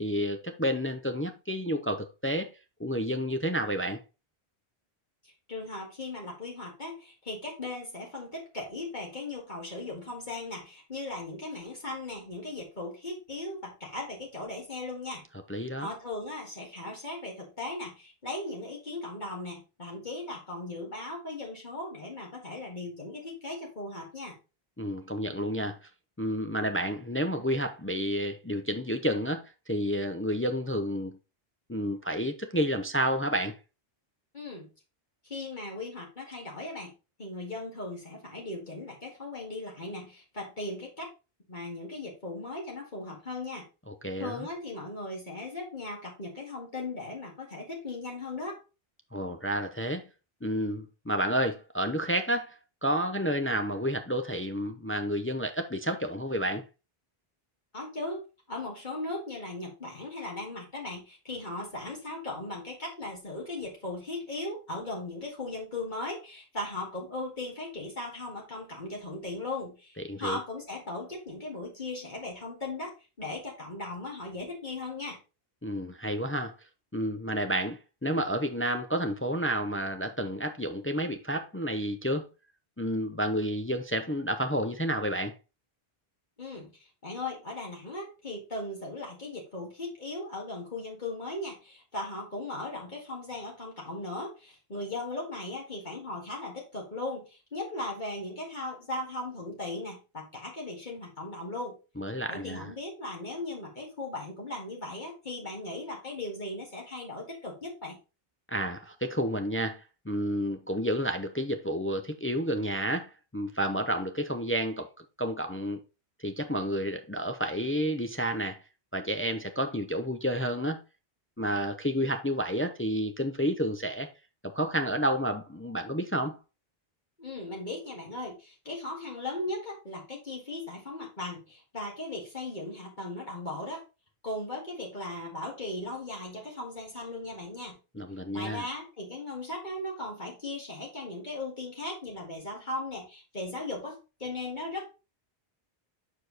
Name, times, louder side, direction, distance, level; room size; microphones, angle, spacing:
voice 1, 0.0-2.5 2.8-4.0 15.5-15.9 24.8-25.8 26.2-31.2 31.7-33.5 43.9-44.5 49.1-50.0 50.4-52.5 52.8-56.6 70.0-70.4 75.6-76.5 76.9-82.3 82.8-85.3 102.0-102.7 108.5-114.9 115.2-115.8 116.2-118.6 118.9-120.8 121.4-124.1 124.5-126.4 137.9-138.6, equal, 15° left, 0.5 m, -30 dB
voice 2, 5.2-15.2 15.8-24.3 34.3-34.7 35.2-36.9 37.2-41.1 41.5-43.6 44.2-48.6 57.7-75.2 86.4-101.8 102.3-108.0 127.2-133.8 134.2-137.8 138.3-144.8, left 2 dB, 50° left, 2.1 m, -38 dB
6.8 x 4.8 x 4.0 m
omnidirectional pair, 1.0 m